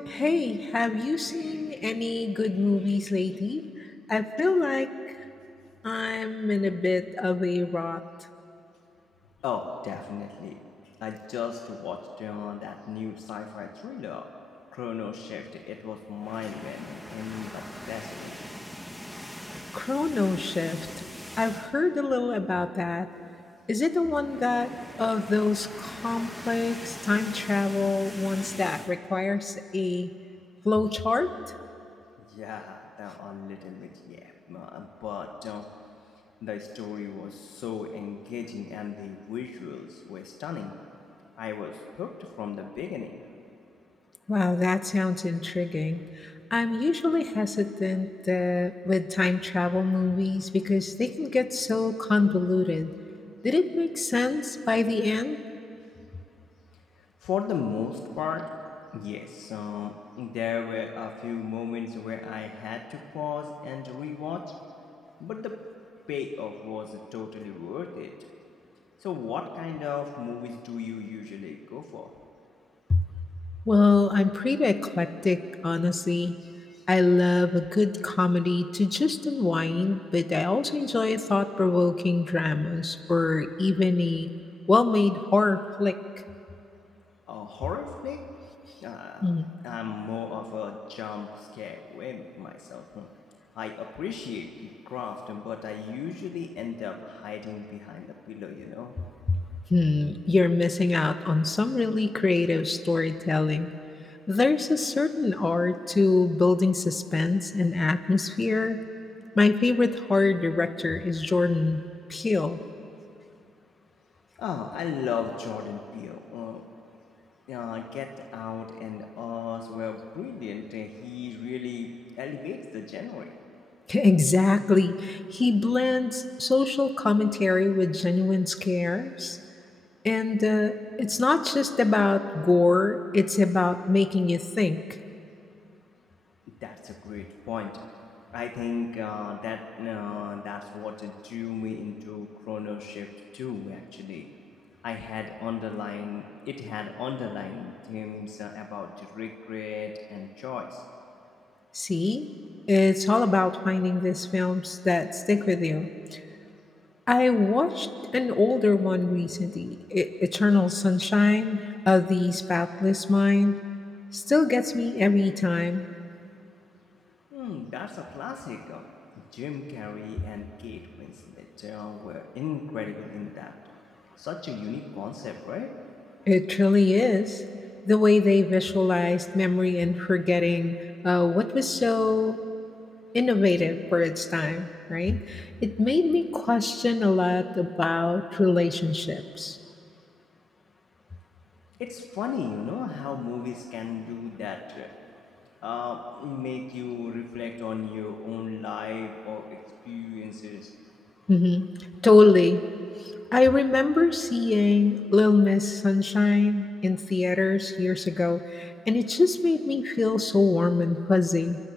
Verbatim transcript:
Hey, have you seen any good movies lately? I feel like I'm in a bit of a rut. Oh, definitely. I just watched uh, that new sci-fi thriller, Chrono Shift. It was mind-bending in the best way. Chrono Shift. I've heard a little about that. Is it the one that of those complex time travel ones that requires a flowchart? Yeah, the- a little bit, yeah. Uh, But uh, the story was so engaging and the visuals were stunning. I was hooked from the beginning. Wow, that sounds intriguing. I'm usually hesitant uh, with time travel movies because they can get so convoluted. Did it make sense by the end? For the most part, yes. Um, there were a few moments where I had to pause and rewatch, but the payoff was totally worth it. So, what kind of movies do you usually go for? Well, I'm pretty eclectic, honestly. I love a good comedy to just unwind, but I also enjoy thought provoking dramas or even a well made horror flick. A horror flick? Uh, I'm more of a jump scare wimp myself. Hmm. I appreciate the craft, but I usually end up hiding behind the pillow, you know? Hmm, you're missing out on some really creative storytelling. There's a certain art to building suspense and atmosphere. My favorite horror director is Jordan Peele. Ah, I love Jordan Peele. Uh, uh, Get Out and Us were brilliant. He really elevates the genre. Exactly. He blends social commentary with genuine scares. And uh, it's not just about gore, it's about making you think. That's a great point. I think uh, that uh, that's what drew me into Chrono Shift too. Actually, I had underlying it had underlying themes uh, about regret and choice. See, it's all about finding these films that stick with you. I watched an older one recently, E- Eternal Sunshine of the Spotless Mind. Still gets me every time. Hmm, that's a classic. Uh, Jim Carrey and Kate Winslet uh, were incredible in that. Such a unique concept, right? It truly is. The way they visualized memory and forgetting uh, what was so innovative for its time, right? It made me question a lot about relationships. It's funny, you know, how movies can do that. Uh, make you reflect on your own life or experiences. Totally. I remember seeing Little Miss Sunshine in theaters years ago, and it just made me feel so warm and fuzzy.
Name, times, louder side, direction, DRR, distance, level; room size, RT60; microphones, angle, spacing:
voice 1, 0.1-3.6 4.1-4.9 5.8-8.0 19.7-21.1 21.4-23.1 23.7-24.7 25.0-30.1 30.6-31.3 44.3-52.9 53.4-55.4 72.9-73.0 73.7-76.3 76.9-84.3 84.7-86.0 89.2-89.5 99.3-99.4 99.7-103.7 104.3-108.8 109.3-111.8 112.1-112.6 123.9-129.4 130.0-134.8 151.7-152.3 152.7-156.2 157.1-163.6 164.1-165.8 176.3-177.4 177.8-180.7 181.0-182.4 183.1-189.6 201.3-201.6 202.0-202.6 203.3-211.6, left 3 dB, 30° left, 9 dB, 1.5 m, -24 dB
voice 2, 9.4-10.5 11.0-14.2 14.7-18.4 19.2-19.3 23.1-23.3 32.3-35.7 36.4-40.7 41.3-43.2 57.2-58.4 58.9-64.4 65.2-65.5 66.1-68.1 69.0-72.1 87.3-88.2 88.8-89.2 89.6-93.1 93.5-98.9 114.4-116.6 117.5-121.9 122.2-123.3 136.6-137.7 138.3-143.1 143.3-144.3 144.8-150.8 167.3-168.8 169.2-173.5 174.2-175.7 191.8-194.9 195.6-199.6 199.8-200.7, left 7 dB, 85° left, 4 dB, 1.5 m, -35 dB
sound 1, 16.1-22.0 22.3-22.5 22.8-22.9 23.9-29.0, equal, 5° left, 2.1 m, -42 dB
27.5 x 24.0 x 7.3 m, 2.7 s
cardioid pair, 90°, 0 cm